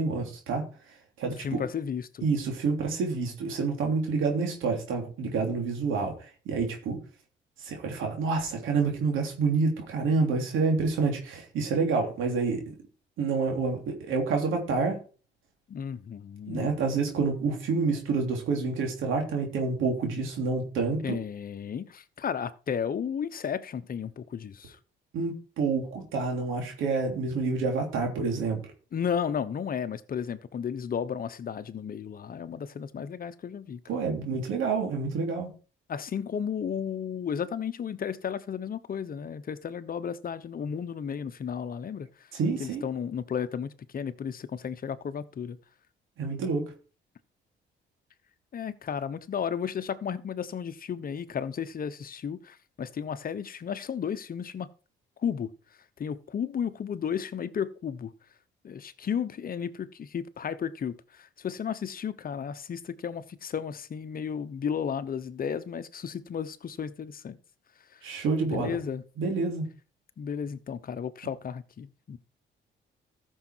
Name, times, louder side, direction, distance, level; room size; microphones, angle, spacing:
voice 1, 0.0-1.6 2.2-7.0 7.6-12.6 13.2-15.0 16.5-21.2 25.1-28.7 33.9-35.5 42.3-42.8 46.2-46.7 68.0-68.8 69.2-69.7, right 4 dB, 85° right, 3.2 m, -28 dB
voice 2, 1.4-2.3 15.7-16.7 21.0-24.8 28.9-34.0 35.9-42.1 42.6-45.6 48.5-54.7 55.2-55.5 56.0-58.1 58.6-67.4 67.9-68.0 68.4-69.0 70.2-72.2, left 7 dB, 45° left, 1.0 m, -33 dB
14.0 x 6.5 x 4.6 m
cardioid pair, 90°, 20 cm